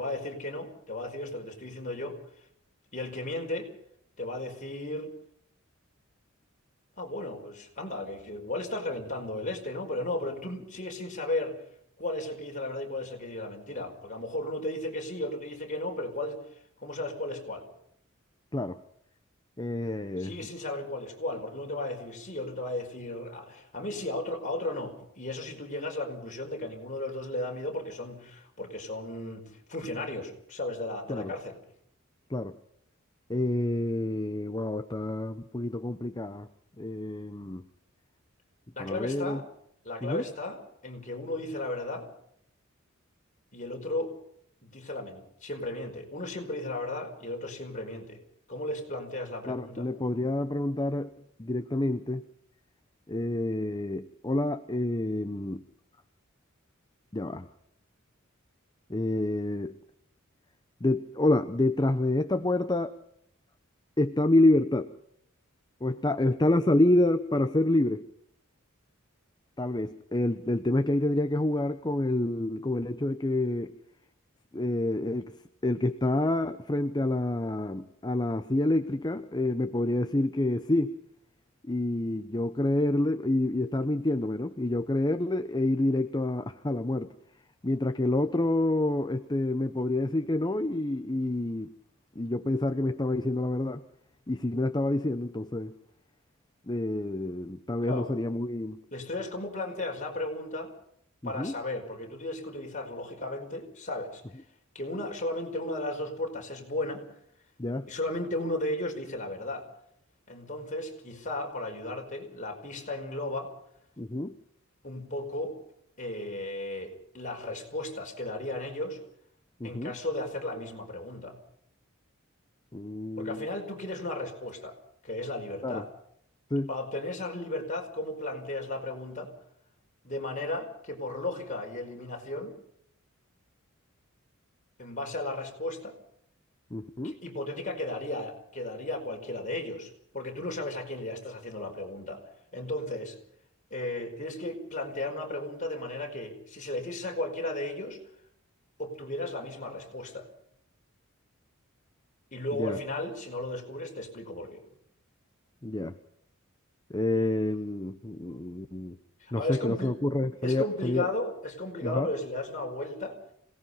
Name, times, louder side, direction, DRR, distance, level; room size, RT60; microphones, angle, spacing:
voice 1, 0.0-2.2 2.9-3.7 4.2-5.1 7.0-11.5 12.0-16.4 16.8-17.7 20.2-31.6 38.7-39.4 39.8-42.1 43.5-44.1 44.6-48.2 48.5-49.9 97.8-98.1 98.9-100.7 101.2-104.2 104.7-107.0 107.9-109.6 110.3-113.5 114.8-115.5 116.0-119.0 119.6-121.4 123.2-124.8 125.0-125.9 126.7-129.3 130.0-132.6 134.8-136.0 137.0-142.2 142.5-143.2 143.7-148.0 148.8-150.3 152.3-154.6 159.2-159.9 160.4-163.2, left 2 dB, 35° left, 2 dB, 5.0 m, -35 dB
voice 2, 19.6-20.3 31.1-31.3 32.3-32.6 33.3-36.5 36.8-37.6 38.8-39.4 40.0-40.2 49.5-51.1 51.4-52.2 53.1-55.6 57.1-57.5 58.9-59.7 60.8-62.9 64.0-64.9 65.8-68.0 69.6-73.7 74.5-75.3 75.6-80.9 81.7-87.1 87.6-91.7 92.2-93.8 94.3-95.7 96.7-98.8 101.2-101.5 107.6-107.9 114.0-114.3 119.6-119.9 122.7-123.4 125.6-125.8 126.5-126.7 136.7-137.2 152.6-152.8 155.6-156.0 156.9-159.0 159.3-161.1 161.8-162.1, left 1 dB, 20° left, 9 dB, 0.8 m, -28 dB
26.5 x 19.0 x 5.6 m, 0.70 s
head